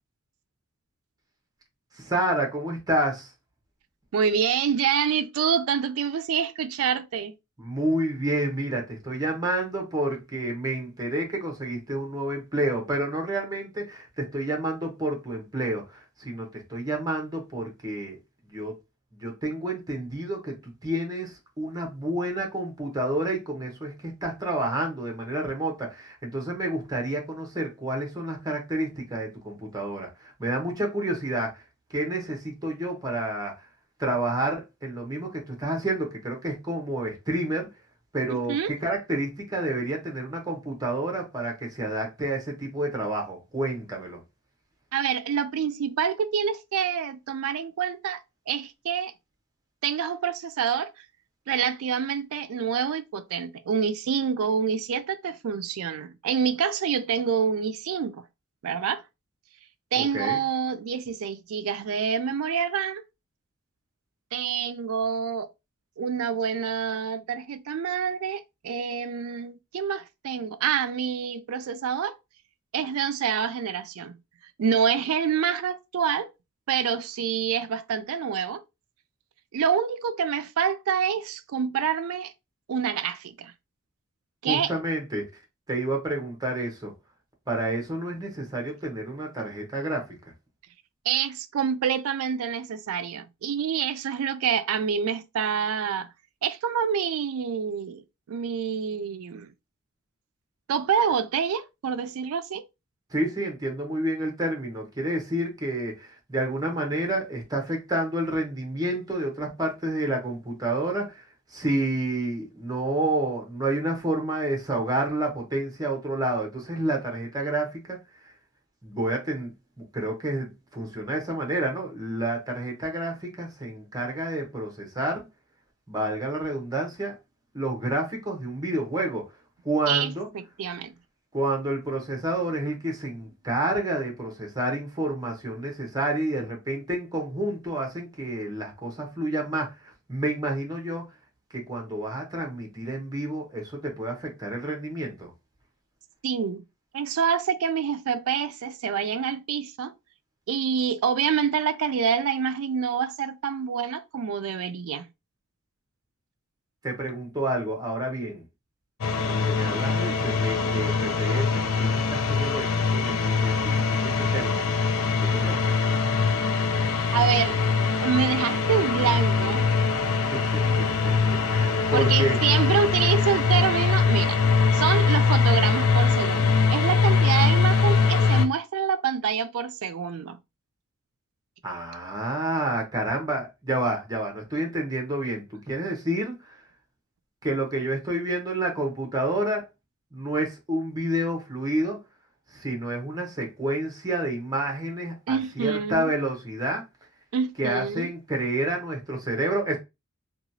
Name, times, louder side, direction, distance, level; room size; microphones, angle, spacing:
voice 1, 2.0-3.3 7.6-18.2 18.5-18.7 19.2-31.6 31.9-33.5 34.0-37.7 38.1-44.2 60.0-60.4 84.5-85.3 85.7-86.9 87.5-90.1 103.1-111.2 111.5-118.0 118.8-125.2 125.9-127.2 127.5-129.3 129.6-130.3 131.3-141.0 141.5-145.3 156.8-158.4 159.2-164.7 165.2-165.7 170.3-172.4 181.6-186.5 187.4-189.6 190.1-192.0 192.5-196.8 197.6-199.8, right 1 dB, 20° right, 0.8 m, -29 dB
voice 2, 4.1-7.3 38.3-38.7 44.9-48.2 48.5-49.1 49.8-50.9 51.5-58.2 58.6-59.0 59.9-63.0 64.3-65.5 66.0-72.2 72.7-74.2 74.6-76.3 76.7-78.6 79.5-82.3 82.7-83.5 84.4-84.7 91.1-96.1 96.4-98.0 98.3-99.5 100.7-102.7 129.9-130.9 146.2-146.6 146.9-149.9 150.5-155.1 167.1-167.6 168.0-169.6 171.9-174.4 174.7-180.4 195.3-196.1 197.3-198.1, right 7 dB, 75° right, 0.4 m, -26 dB
sound 1, 159.0-178.5, left 5 dB, 75° left, 0.4 m, -22 dB
2.9 x 2.3 x 2.6 m
head